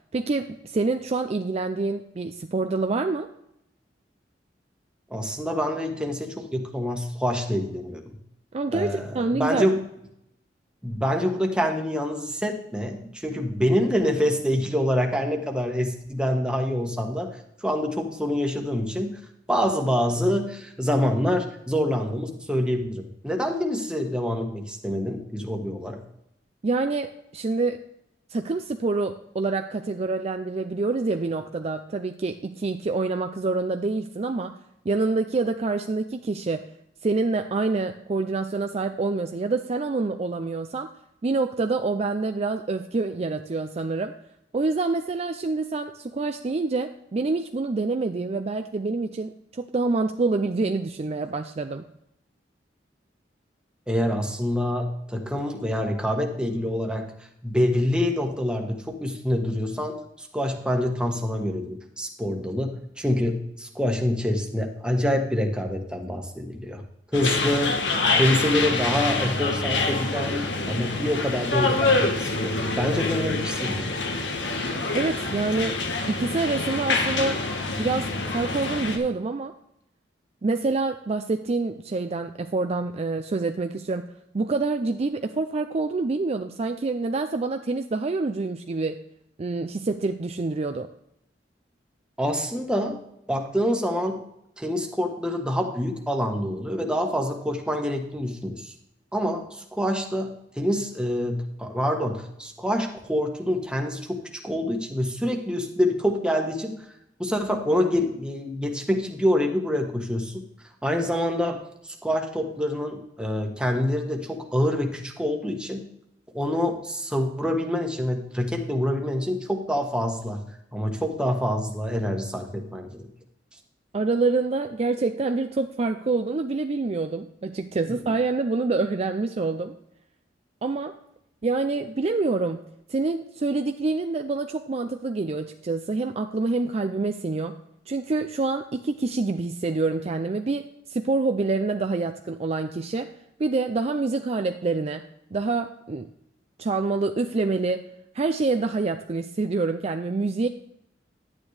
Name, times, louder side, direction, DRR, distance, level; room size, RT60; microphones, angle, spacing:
voice 1, 0.1-3.3 8.5-9.7 26.6-27.8 28.3-34.5 34.9-36.7 37.0-40.9 41.2-44.1 44.5-51.8 74.9-75.7 76.1-77.4 77.8-79.5 80.4-84.1 84.3-89.0 89.4-90.9 123.9-129.7 130.6-130.9 131.4-132.6 132.9-137.6 137.9-140.6 140.9-143.1 143.4-145.0 145.3-146.1 146.6-147.8 148.1-150.5, right 3 dB, 35° right, 7 dB, 0.4 m, -26 dB
voice 2, 5.1-8.2 8.7-9.8 10.8-26.0 53.9-57.1 57.4-66.8 67.1-67.8 68.2-74.0 92.2-93.0 93.3-94.2 94.6-98.7 99.1-106.8 107.2-110.4 110.8-115.9 116.3-120.4 120.7-123.1 127.8-127.9, equal, 5° right, 2 dB, 1.3 m, -26 dB
sound 1, 67.1-79.0, left 3 dB, 90° left, 1.4 m, -26 dB
11.0 x 9.5 x 3.3 m, 0.78 s
head